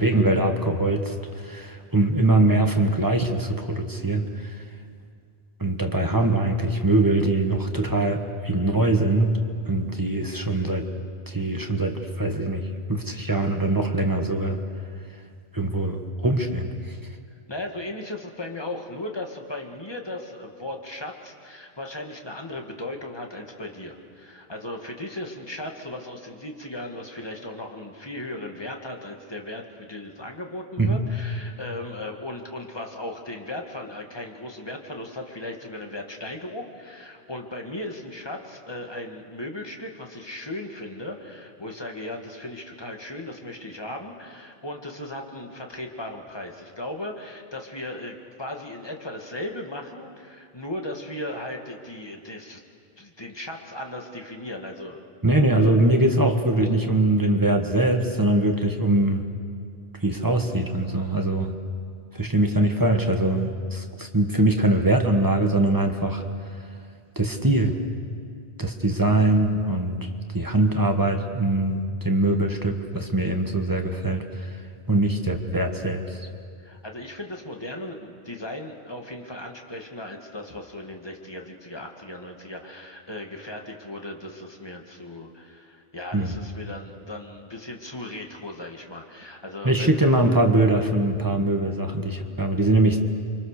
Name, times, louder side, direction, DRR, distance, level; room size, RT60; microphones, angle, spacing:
voice 1, 0.0-4.6 5.6-9.4 9.7-10.9 11.3-14.6 15.5-16.7 30.8-31.1 55.2-59.2 60.0-61.5 62.1-66.2 67.2-67.8 68.6-70.0 70.3-74.5 74.9-76.2 86.1-86.3 89.6-93.0, right 2 dB, 20° right, 3 dB, 1.6 m, -22 dB
voice 2, 17.5-52.6 53.0-55.0 55.6-55.7 76.6-90.0, left 1 dB, 20° left, 2 dB, 2.0 m, -37 dB
29.5 x 24.0 x 6.7 m, 2.3 s
omnidirectional pair, 1.1 m